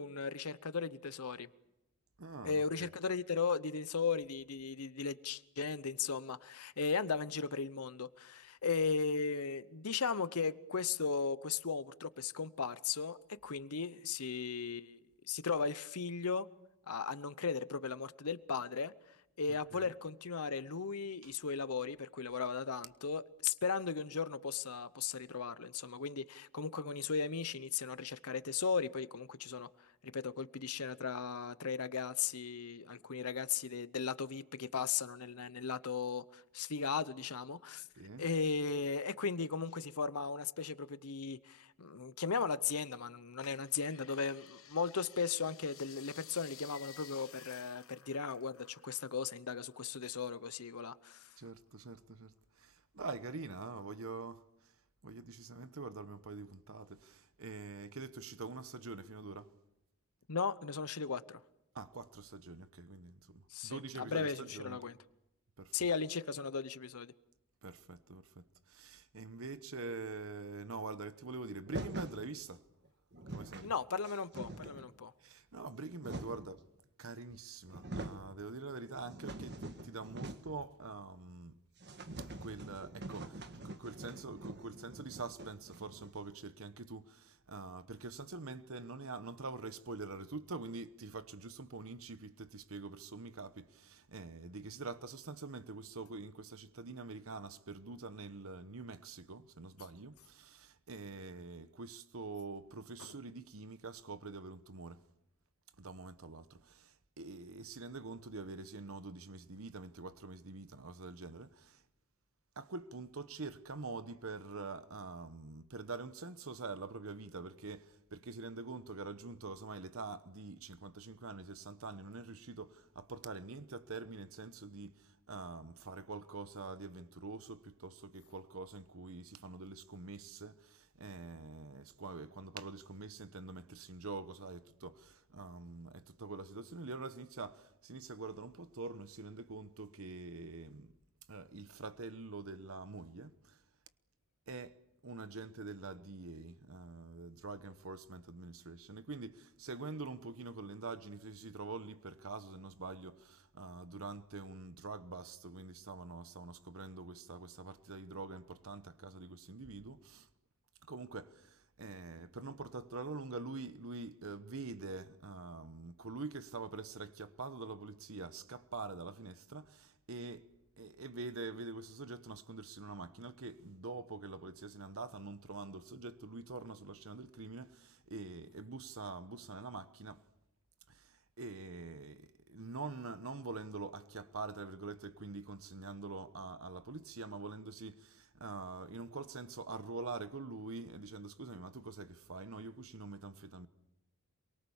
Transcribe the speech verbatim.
un ricercatore di tesori. Ah, È un ok. ricercatore di, tero- di tesori, di, di- di- di leggende, insomma, e andava in giro per il mondo. E diciamo che questo, quest'uomo purtroppo è scomparso e quindi si, si trova il figlio a, a non credere proprio alla morte del padre e a Ok. voler continuare lui i suoi lavori per cui lavorava da tanto, sperando che un giorno possa, possa ritrovarlo, insomma. Quindi comunque con i suoi amici iniziano a ricercare tesori, poi comunque ci sono, ripeto, colpi di scena tra, tra i ragazzi, alcuni ragazzi de- del lato V I P che passano nel, nel lato sfigato, diciamo, Sì. e, e quindi comunque si forma una specie proprio di, mh, chiamiamola azienda, ma non non è un'azienda, dove molto spesso anche delle le persone li chiamavano proprio per, eh, per dire, ah, guarda, c'ho questa cosa, indaga su questo tesoro, così, colà. Certo, certo, certo. Dai, carina, eh, Voglio, voglio decisamente guardarmi un paio di puntate. E, che hai detto è uscita una stagione fino ad ora? No, ne sono uscite quattro. Ah, quattro stagioni, ok, quindi insomma, Sì, dodici a episodi a breve ci uscirà stagione. la quinta. Sì, Perfetto, all'incirca sono dodici episodi. perfetto, perfetto. E invece, no, guarda, che ti volevo dire, Breaking Bad l'hai vista? Come serie? No, parlamene un po', parlamene un po'. No, Breaking Bad, guarda, carinissima, eh, devo dire la verità, anche perché ti, ti dà molto ehm, quel, ecco, que- quel senso, que- quel senso di suspense, forse un po' che cerchi anche tu, eh, perché sostanzialmente non, ne ha- non te la vorrei spoilerare tutta, quindi ti faccio giusto un po' un incipit e ti spiego per sommi capi eh, di che si tratta. Sostanzialmente questo, in questa cittadina americana sperduta nel New Mexico, se non sbaglio, e questo professore di chimica scopre di avere un tumore da un momento all'altro e si rende conto di avere sì e no dodici mesi di vita, ventiquattro mesi di vita, una cosa del genere. A quel punto cerca modi per, ehm, per dare un senso, sai, alla propria vita, perché, perché si rende conto che ha raggiunto casomai l'età di cinquantacinque anni, sessanta anni, non è riuscito a portare niente a termine in senso di ehm, fare qualcosa di avventuroso piuttosto che qualcosa in cui si fanno delle scommesse. Eh, squa- quando parlo di scommesse intendo mettersi in gioco, sai, è tutto, ehm, è tutta quella situazione lì. Allora si inizia, si inizia a guardare un po' attorno e si rende conto che eh, il fratello della moglie è un agente della D E A, eh, Drug Enforcement Administration, e quindi seguendolo un pochino con le indagini si si trovò lì per caso, se non sbaglio, eh, durante un drug bust, quindi stavano, stavano scoprendo questa, questa partita di droga importante a casa di questo individuo. Comunque, eh, per non portarla alla lunga, lui, lui, eh, vede ehm, colui che stava per essere acchiappato dalla polizia scappare dalla finestra e, e- e vede, vede questo soggetto nascondersi in una macchina, al che dopo che la polizia se n'è andata, non trovando il soggetto, lui torna sulla scena del crimine e, e bussa, bussa nella macchina e non, non volendolo acchiappare, tra virgolette, e quindi consegnandolo a- alla polizia, ma volendosi eh, in un qual senso arruolare con lui e dicendo scusami, ma tu cos'è che fai? No, io cucino metanfetamina.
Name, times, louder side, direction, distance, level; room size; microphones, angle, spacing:
voice 1, 0.0-1.5 2.4-15.0 15.3-16.5 16.9-18.9 19.4-29.7 30.0-37.9 38.2-51.3 60.3-61.4 63.5-65.0 65.7-67.1 73.6-75.1, left 5 dB, 85° left, 0.9 m, -36 dB
voice 2, 2.2-2.9 19.5-19.9 21.2-21.3 38.0-38.2 51.4-54.4 55.0-59.5 61.7-64.8 65.6-65.9 67.6-72.6 73.3-73.7 75.2-76.6 77.0-81.6 82.2-105.0 105.8-111.8 112.6-140.9 141.3-143.6 144.5-160.3 160.9-170.5 170.8-180.2 180.9-193.7, right 3 dB, 70° right, 1.1 m, -45 dB
sound 1, 43.4-49.3 49.5-50.8 51.3-52.1 52.6-52.7, left 10 dB, 65° left, 1.3 m, -56 dB
sound 2, 71.7-72.2 72.9-73.0 73.1-73.7 74.0-74.9 75.6-76.5 77.3-77.4 77.7-78.3 78.7-80.6 80.9-81.0 81.3-81.4 81.8-86.3, right 1 dB, 50° right, 1.5 m, -45 dB
27.5 x 23.5 x 7.2 m
head